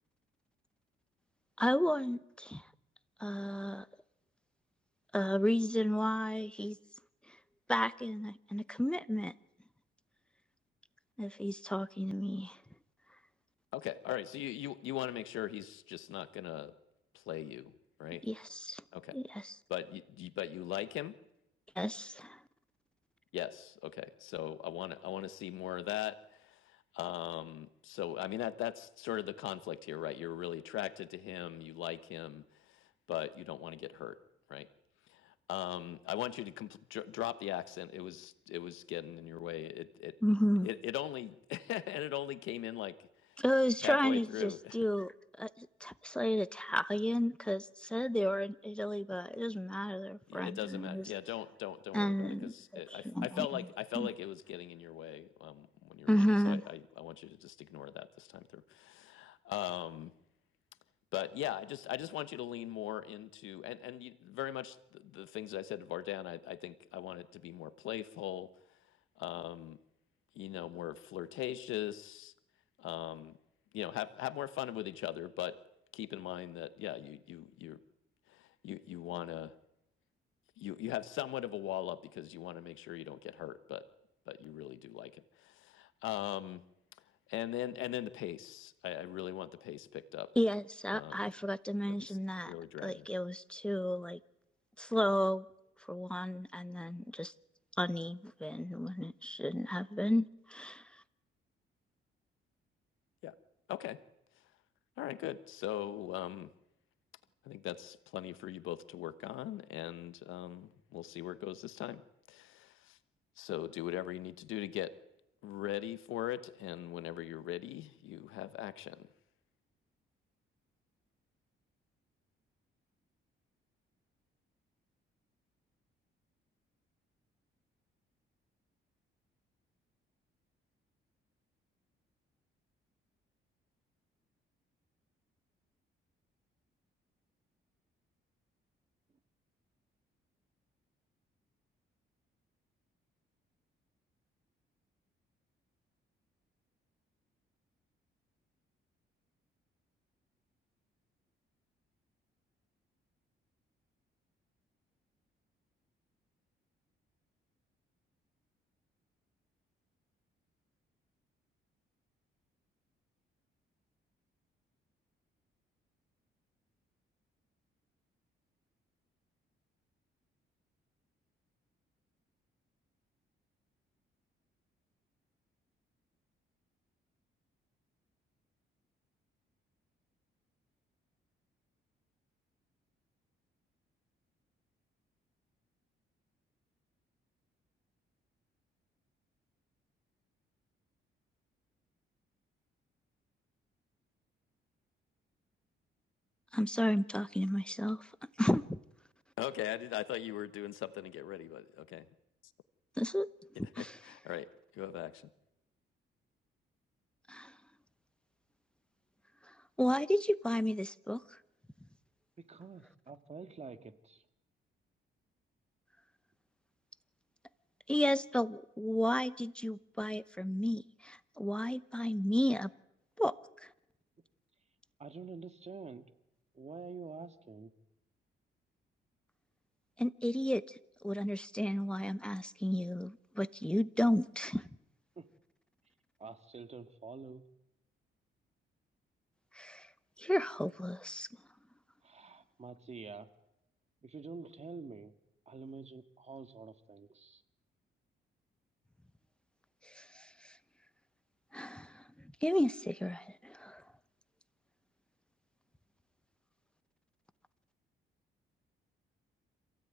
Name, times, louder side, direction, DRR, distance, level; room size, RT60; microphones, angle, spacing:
voice 1, 1.6-2.7 3.2-3.9 5.1-6.8 7.3-7.4 7.7-9.3 11.2-12.6 18.3-18.8 19.1-19.6 21.8-22.4 40.2-40.7 43.4-51.0 51.9-53.5 53.9-54.1 56.1-56.6 90.4-92.5 92.8-94.2 94.8-95.5 95.9-97.3 97.8-100.8 196.5-198.1 198.4-198.8 203.0-203.3 203.8-204.0 207.3-207.6 209.5-211.4 217.9-222.7 223.2-223.3 223.6-223.7 230.0-234.7 239.5-239.9 240.2-241.3 249.8-250.5 251.5-253.8, equal, 5° left, 15 dB, 0.9 m, -33 dB
voice 2, 13.7-16.7 17.1-17.7 18.0-18.2 18.9-19.2 19.7-21.1 23.3-34.2 34.5-34.7 35.1-40.1 40.6-43.0 43.8-44.8 50.3-60.1 61.1-68.5 69.2-69.8 70.3-72.3 72.8-73.3 73.7-75.6 75.9-77.8 78.3-79.6 80.6-83.9 84.3-86.6 87.3-90.3 90.9-91.3 92.1-92.2 92.5-93.1 103.2-103.3 103.7-104.0 105.0-106.5 107.4-112.0 112.3-113.0 113.4-115.0 115.4-119.1 199.4-202.1 203.8-204.5 204.7-205.2, left 13 dB, 90° left, 14 dB, 1.1 m, -40 dB
voice 3, 212.4-214.2 225.0-226.1 226.5-227.7 235.2-235.3 236.2-237.4 242.0-243.3 244.0-245.1 245.5-247.4, right 4 dB, 35° right, 10 dB, 2.0 m, -47 dB
27.0 x 16.5 x 9.3 m, 0.86 s
cardioid pair, 90°, 20 cm